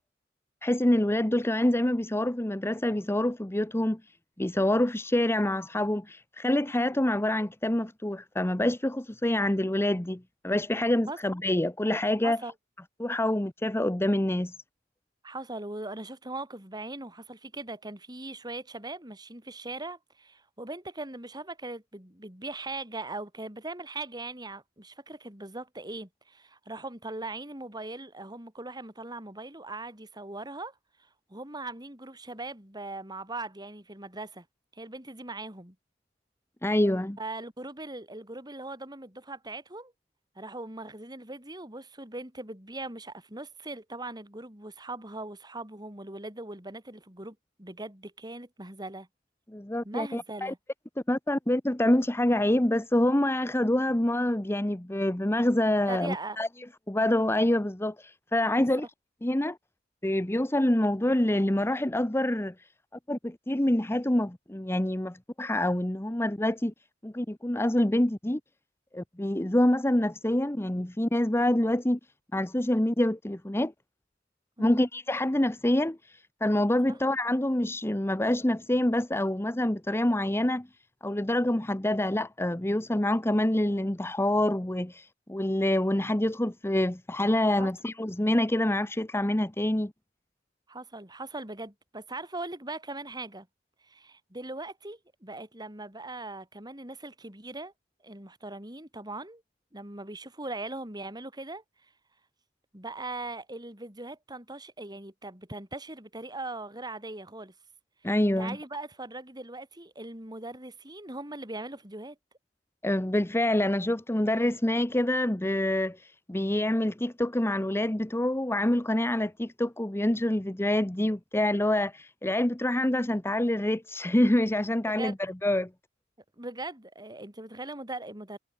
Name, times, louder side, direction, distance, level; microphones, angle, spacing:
voice 1, 0.6-4.0 4.4-12.4 13.0-14.5 36.6-37.2 49.5-50.5 51.1-56.5 56.9-58.9 59.2-59.6 60.0-62.5 63.1-66.7 67.0-68.4 68.9-72.0 72.3-73.7 74.6-80.7 81.0-89.9 108.0-108.6 112.8-125.7, left 1 dB, 15° left, 0.9 m, -26 dB
voice 2, 12.2-12.5 15.2-30.7 31.0-34.5 34.7-35.8 37.2-39.9 40.4-49.1 49.8-50.6 55.9-56.4 58.6-58.8 74.6-74.8 76.9-77.0 87.6-87.7 90.7-93.5 93.8-97.7 98.0-99.4 99.7-101.6 102.7-107.5 108.4-112.2 125.0-125.2 126.4-128.4, right 2 dB, 20° right, 5.8 m, -40 dB
head